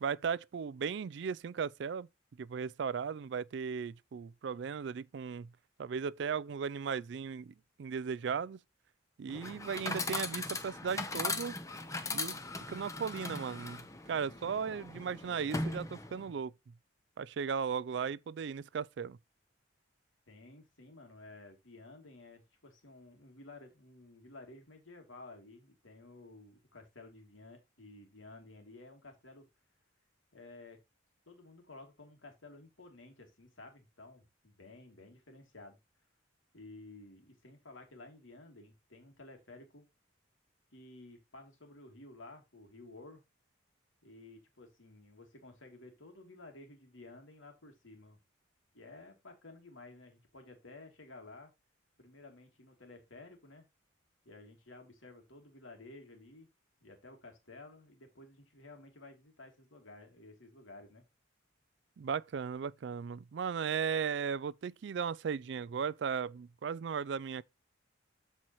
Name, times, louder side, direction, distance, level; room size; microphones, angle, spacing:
voice 1, 0.0-2.1 2.4-5.5 5.8-8.6 9.2-11.6 12.1-12.4 12.7-13.8 14.1-16.5 17.2-19.2 62.0-67.4, right 6 dB, 60° right, 0.3 m, -36 dB
Chatter / Coin (dropping), 9.3-16.3, left 3 dB, 15° left, 0.8 m, -39 dB
voice 2, 20.3-29.5 30.3-30.8 31.3-35.8 36.5-39.9 40.7-43.2 44.0-48.2 48.7-51.5 52.0-53.6 54.2-56.5 56.8-61.0, left 2 dB, 80° left, 2.9 m, -53 dB
13.5 x 4.5 x 3.0 m
head